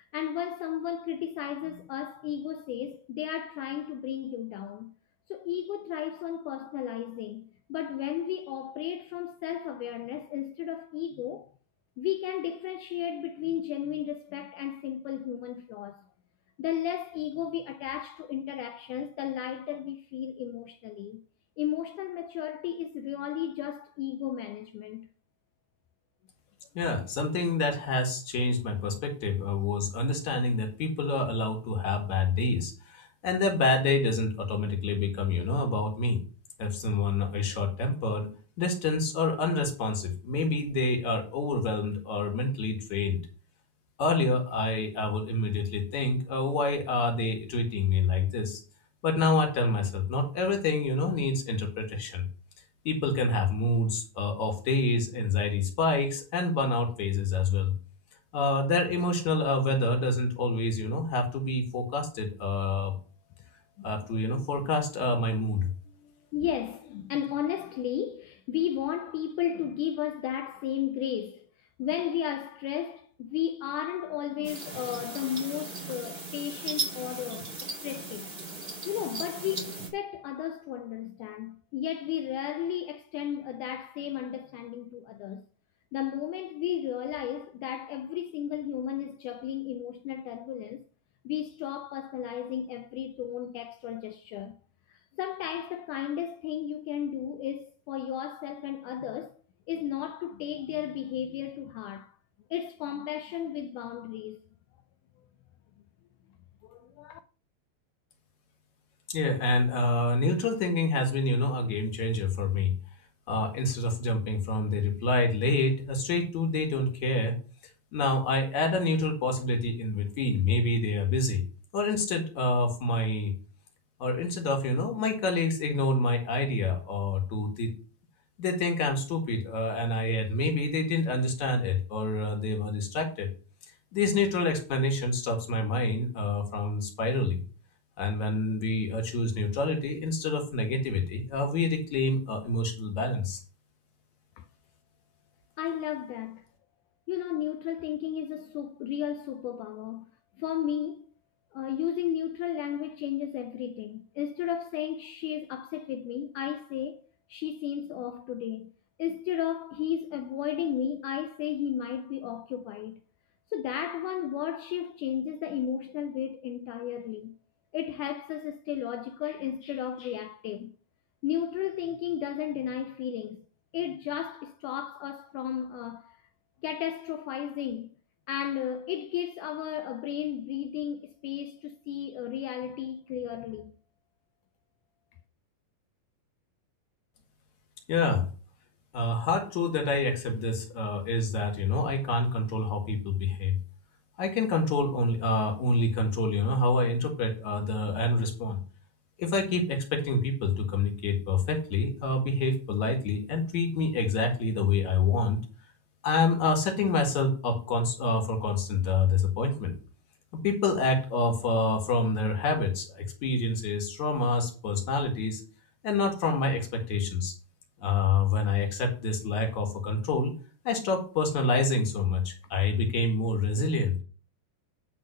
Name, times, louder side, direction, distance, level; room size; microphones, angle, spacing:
voice 1, 0.0-4.9 5.3-11.5 12.0-16.0 16.6-21.2 21.6-25.1 63.8-64.0 66.0-78.3 78.9-85.4 85.9-90.8 91.3-94.6 94.9-99.4 99.7-102.2 102.5-104.4 106.6-107.2 144.4-144.5 145.6-146.4 147.1-150.1 150.4-151.1 151.5-157.0 157.3-158.7 159.0-163.0 163.5-167.4 167.7-170.7 171.2-173.5 173.7-176.3 176.6-177.9 178.3-183.8, left 11 dB, 80° left, 1.9 m, -34 dB
voice 2, 26.7-36.2 36.6-38.3 38.6-43.2 44.0-48.6 49.0-52.2 52.8-57.7 58.3-62.9 63.8-65.7 109.1-112.7 113.3-117.4 117.9-121.4 121.7-123.3 124.0-127.7 128.4-133.3 133.9-137.4 138.0-143.4 187.9-188.3 188.9-193.6 194.2-198.6 199.2-205.4 206.0-209.7 210.4-215.4 215.8-217.3 217.8-220.3 220.6-224.0, left 3 dB, 60° left, 3.0 m, -27 dB
sound 1, 74.4-79.9, right 3 dB, 20° right, 1.9 m, -37 dB
10.0 x 3.8 x 6.4 m
omnidirectional pair, 4.0 m